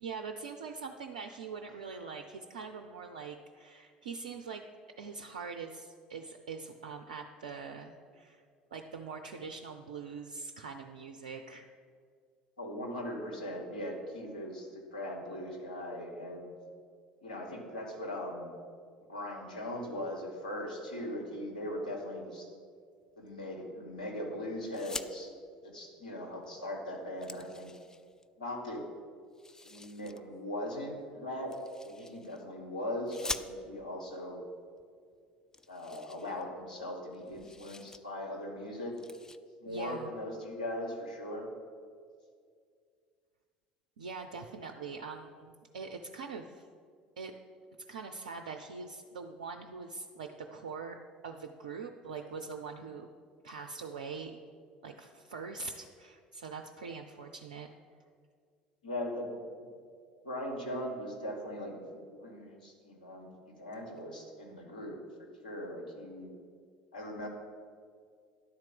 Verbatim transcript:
Yeah, that seems like something that he wouldn't really like. He's kind of a more like he seems like his heart is is is um at the like the more traditional blues kind of music. Oh, one hundred percent. Yeah, Keith is the trad blues guy, and you know, I think that's what um Brian Jones was at first too. Like he, they were definitely just the mega, the mega blues heads. That's you know helped start that band. I think not that Mick wasn't that. I think he definitely was, but I think he also uh, allowed himself to be influenced by other music more Yeah. than those two guys for sure. Yeah, definitely. Um, it, it's kind of it it's kind of sad that he's the one who was like the core of the group, like was the one who passed away like first. So that's pretty unfortunate. Yeah, the Brian Jones was definitely like the blues evan- evangelist in the group for sure. Like he, I remember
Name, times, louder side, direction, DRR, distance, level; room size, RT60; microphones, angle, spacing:
voice 1, 0.0-4.6 5.0-8.4 8.7-11.7 39.6-40.1 44.0-46.7 47.2-47.3 47.9-51.0 51.2-53.1 53.4-54.4 54.8-57.7, right 5 dB, 75° right, 4 dB, 0.5 m, -43 dB
voice 2, 12.6-16.5 17.2-18.5 19.1-22.5 23.2-25.3 25.6-27.7 28.4-28.9 29.6-31.5 31.8-34.4 35.7-38.9 39.6-41.5 58.8-59.7 60.2-66.3 66.9-67.3, left 1 dB, 85° left, -1 dB, 1.4 m, -39 dB
sound 1, 24.7-25.1 26.4-26.5 26.9-28.2 29.3-30.2 31.5-32.4 33.1-33.9 34.8-34.9 35.1-35.2 35.5-36.8 37.1-38.0 38.4-38.6 38.9-39.4, left 2 dB, 15° left, 0.4 m, -44 dB
11.0 x 4.4 x 7.6 m, 2.1 s
figure-of-eight pair, 65°, 4 cm